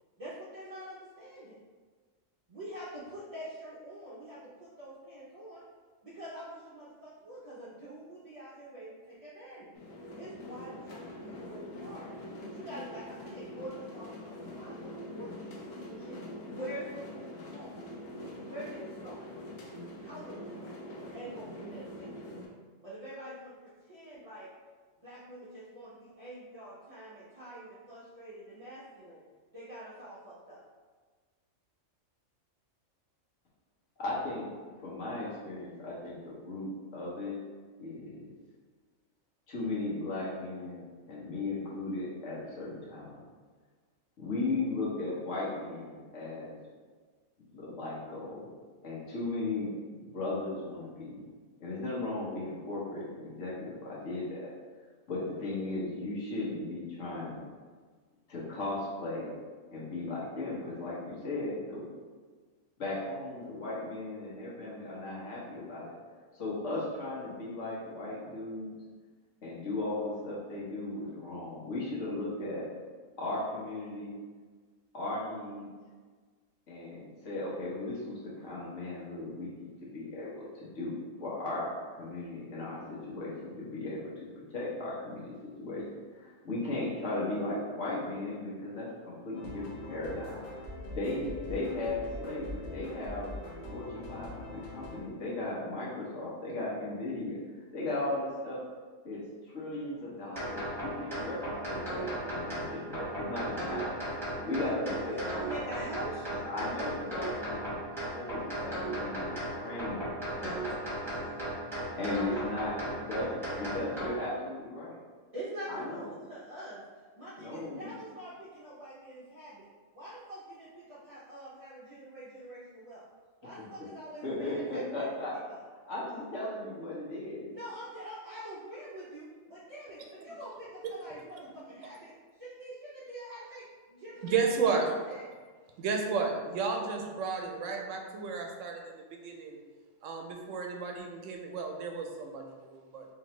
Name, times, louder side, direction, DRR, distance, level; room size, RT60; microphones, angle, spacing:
voice 1, 0.2-1.6 2.5-5.6 6.0-9.7 10.2-16.2 16.4-17.8 18.4-19.2 20.0-20.7 21.1-22.3 22.8-24.5 25.0-29.2 29.5-30.6 104.6-106.5 110.4-111.3 115.3-116.8 117.2-119.7 119.9-123.0 123.4-124.8 125.3-125.6 127.5-134.3 134.6-134.8 135.0-135.3 136.7-136.9, right 1 dB, 40° right, -9 dB, 0.6 m, -45 dB
sound 1, 9.7-22.5, left 1 dB, 85° left, 1.1 m, -44 dB
voice 2, 34.0-34.5 34.8-37.4 37.8-38.3 39.5-43.2 44.2-46.6 47.5-48.5 48.8-51.3 51.6-54.5 55.1-57.4 58.3-59.3 59.7-61.8 62.8-65.9 66.3-68.8 69.4-72.7 73.2-74.2 74.9-75.7 76.7-79.7 79.9-84.3 84.5-85.8 86.2-90.4 90.9-93.3 93.7-97.4 97.7-98.6 99.0-99.2 99.5-104.0 104.4-105.2 106.4-110.1 112.0-115.0 115.7-116.1 117.4-117.9 123.6-123.7 124.2-125.4 125.9-127.5, left 2 dB, 65° left, -6 dB, 1.5 m, -36 dB
sound 2, 89.3-95.0, left 1 dB, 50° left, 0.9 m, -43 dB
sound 3, 100.4-114.1, right 1 dB, ahead, 1.3 m, -36 dB
voice 3, 134.2-134.9 135.8-139.6 140.0-143.1, right 5 dB, 75° right, 3 dB, 1.0 m, -32 dB
4.2 x 2.9 x 3.1 m, 1.5 s
omnidirectional pair, 1.4 m